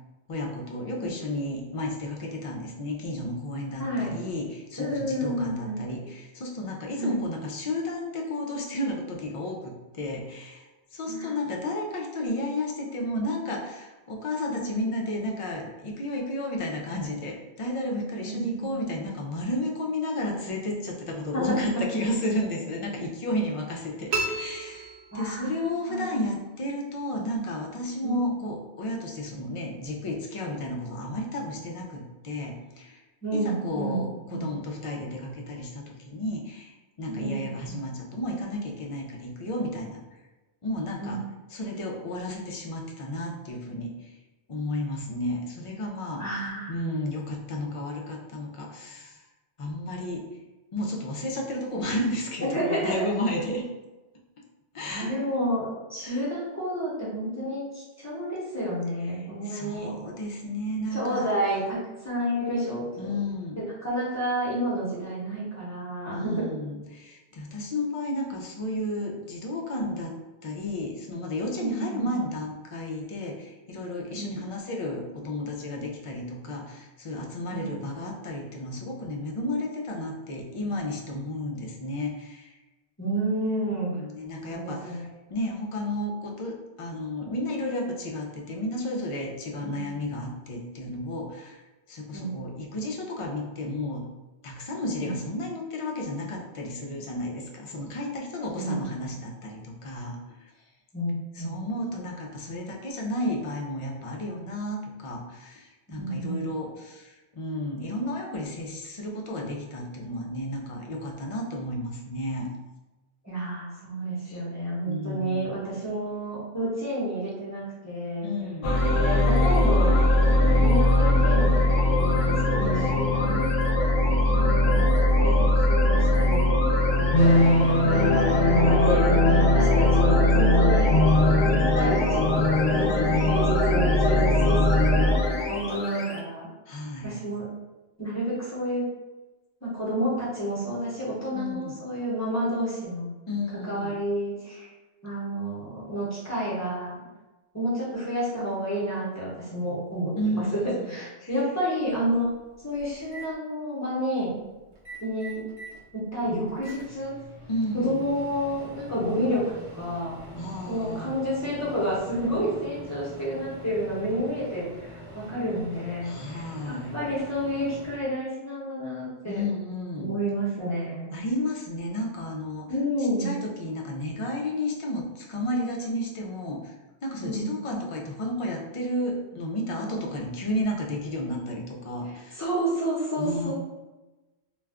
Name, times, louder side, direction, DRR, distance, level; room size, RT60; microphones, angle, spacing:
voice 1, 0.3-33.0 33.4-40.0 40.6-41.2 41.5-44.1 44.5-46.2 46.7-49.2 49.6-50.2 50.7-53.7 54.7-55.1 56.0-56.2 59.4-61.3 63.0-63.6 66.1-70.1 70.4-82.5 83.9-91.6 91.9-94.1 94.4-100.5 101.4-112.5 114.3-114.4 114.9-115.6 118.2-118.8 122.6-123.0 129.3-129.6 132.7-133.4 136.7-137.1 141.3-141.8 143.3-144.0 150.2-151.3 157.5-158.0 160.3-161.1 166.0-166.9 169.3-170.1 171.1-172.7 173.0-176.7 177.0-182.4 183.2-183.5, left 1 dB, 55° left, 0 dB, 0.3 m, -32 dB
voice 2, 3.8-4.1 4.8-5.8 7.0-7.2 11.1-11.4 18.3-18.8 21.3-21.5 25.1-25.5 25.9-26.2 28.0-28.2 33.2-34.5 37.0-37.4 37.7-37.8 41.0-41.2 46.2-46.8 52.4-53.1 54.9-55.6 55.9-59.9 60.9-61.8 62.0-63.1 63.6-66.4 71.6-72.1 74.2-74.4 77.5-77.7 83.0-84.0 84.5-85.1 89.6-89.8 92.1-92.4 95.0-95.2 98.5-98.8 100.9-101.5 106.0-106.4 113.2-118.3 118.9-120.0 120.5-123.5 124.3-126.5 126.9-127.4 128.0-129.2 129.5-130.9 131.4-132.4 133.0-135.2 135.5-136.5 137.0-137.5 138.0-138.9 139.6-143.1 143.6-144.7 145.0-147.0 147.5-150.6 150.9-152.3 152.6-154.3 155.0-155.4 155.9-157.1 157.7-159.4 159.7-169.4 170.0-171.2 172.7-173.3 177.2-177.5 182.4-183.5, right 1 dB, 15° left, -8 dB, 0.8 m, -30 dB
sound 1, 24.1-25.7, right 2 dB, 85° right, 0.9 m, -32 dB
sound 2, 118.6-136.2, left 1 dB, 80° left, 0.8 m, -20 dB
Microwave oven, 151.7-151.8 152.3-153.3 154.7-155.8 156.2-168.0, equal, 30° right, 0.6 m, -44 dB
2.4 x 2.2 x 3.4 m, 1.1 s
omnidirectional pair, 1.1 m